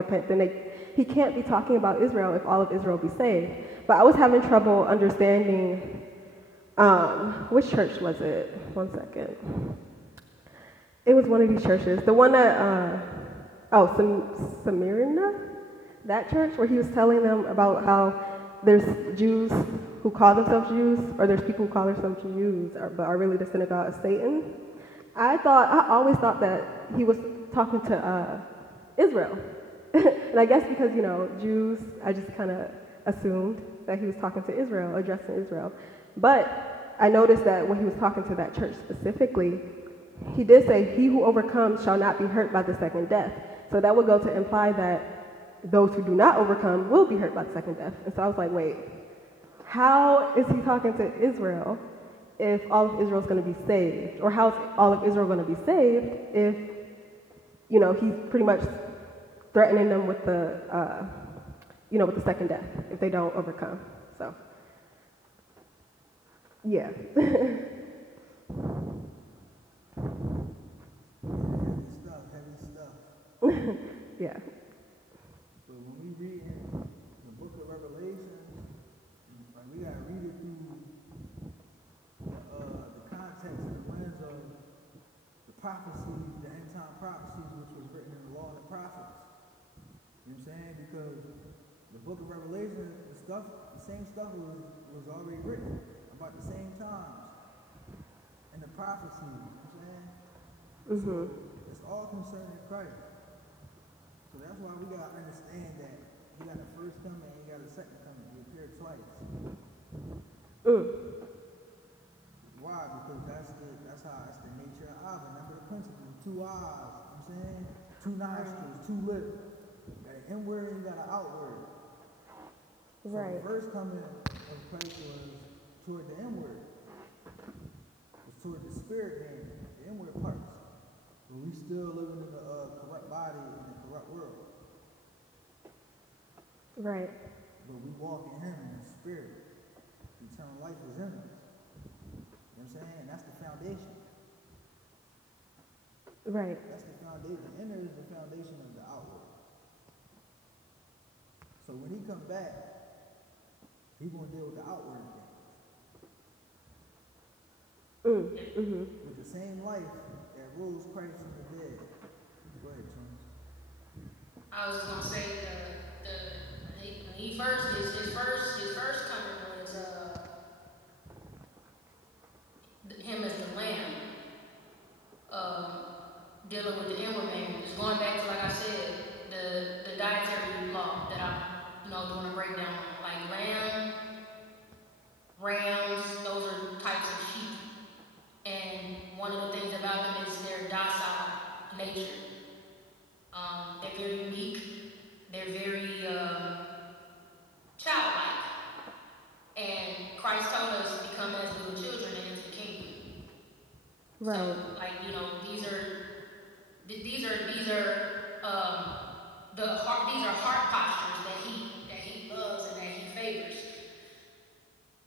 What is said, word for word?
then they, he can't be talking about Israel if all of Israel be saved. But I was having trouble understanding, um, which church was it? One second. It was one of these churches. The one that, uh, oh, Sam- Smyrna? That church where he was telling them about how there's Jews who call themselves Jews, or there's people who call themselves Jews, or, but are really the synagogue of Satan. I thought, I always thought that he was talking to uh, Israel. And I guess because, you know, Jews, I just kind of assumed that he was talking to Israel, addressing Israel. But I noticed that when he was talking to that church specifically, he did say, he who overcomes shall not be hurt by the second death. So that would go to imply that those who do not overcome will be hurt by the second death. And so I was like, wait, how is he talking to Israel if all of Israel is going to be saved? Or how is all of Israel going to be saved if, you know, he's pretty much threatening them with the, uh, you know, with the second death if they don't overcome? So, yeah. Heavy stuff, heavy stuff. Yeah. But when we read in the book of Revelation, like we gotta read it through uh, the context and the lens of the prophecies, the end time prophecies, which was written in the law and the prophets. You know what I'm saying? Because the book of Revelation, the stuff, the same stuff was was already written about the same times and the prophecy. You know what I'm saying? Mm-hmm. So it's all concerning Christ. So that's why we gotta understand that he got a first coming and he got a second coming. He appeared twice. Mm. Why? Because that's the that's how that's the nature of Abba. Remember the principle: two eyes. You know what I'm saying? Two nostrils, two lips. You got an inward and you got an outward. So right. The first coming of Christ was toward the inward. It was toward the spirit man, the inward parts. But we still living in a uh, corrupt body in a corrupt world. Right. But we walk in him in the spirit. Eternal life is in us. You know what I'm saying? And that's the foundation. Right. That's the foundation. The inner is the foundation of the outward. So when he come back, he's going to deal with the outward things. Mm. Mm-hmm. With the same life that rose Christ from the dead. Go ahead, Tony. I was gonna say the the he, when he first his, his first his first coming was uh him as the lamb, um, dealing with the inward man. It's going back to, like I said, the the dietary law that I you know doing a breakdown like lamb, rams. Those are types of sheep. And one of the things about them is their docile nature. Um, they're very unique. They're very um, childlike. And Christ told us to become as little children and into the kingdom. Right. So, like you know, these are these are these are um, the heart. These are heart postures that he that he loves and that he favors.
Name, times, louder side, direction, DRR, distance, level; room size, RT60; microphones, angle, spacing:
voice 1, 0.0-6.0 6.8-9.8 10.5-10.7 11.1-13.4 13.7-15.5 16.0-24.5 24.8-27.2 27.5-28.4 29.0-29.4 29.9-32.7 33.1-33.6 33.9-36.5 37.0-39.6 40.2-45.0 45.6-48.8 49.6-51.8 52.4-56.1 56.3-56.6 57.7-58.7 59.5-61.4 61.9-63.8 64.2-64.3 66.6-67.7 68.5-69.1 70.0-70.5 71.2-71.8 73.4-74.3 76.7-76.9 81.4-81.5 82.2-82.8 83.5-83.7 100.9-101.3 109.4-109.6 109.9-110.2 110.6-110.9 118.4-118.5 122.3-122.5 123.0-123.4 127.0-127.1 130.1-130.3 136.8-137.1 146.3-146.6 158.0-158.9 165.1-165.2 204.2-204.6, right 1 dB, 15° right, 7 dB, 0.6 m, -24 dB
voice 2, 71.3-73.1 75.7-76.8 77.2-78.5 79.3-80.9 82.3-84.5 85.6-89.1 90.2-91.2 91.9-93.5 93.7-95.7 96.1-97.2 98.5-100.1 101.0-101.4 101.7-103.0 104.3-106.0 106.3-109.2 112.4-117.7 118.0-119.3 120.0-121.7 123.1-124.2 124.5-125.4 125.8-126.6 128.4-129.5 129.8-130.4 131.3-134.4 137.6-139.3 140.2-141.2 142.5-143.9 146.7-149.3 151.7-152.6 154.0-155.3 159.0-160.0 160.3-161.9 162.6-163.2, right 1 dB, 40° right, 3 dB, 1.3 m, -43 dB
voice 3, 164.5-165.7 166.0-170.3 172.8-174.0 175.3-175.8 176.4-178.9 179.2-181.4 181.8-183.8 185.4-187.5 188.4-191.3 191.7-192.2 193.3-194.6 195.3-196.6 197.8-198.5 199.5-203.0 204.3-205.9 206.8-208.0 208.4-208.9 209.5-214.3, equal, 10° left, -5 dB, 6.5 m, -34 dB
23.5 x 15.5 x 8.7 m, 2.4 s
head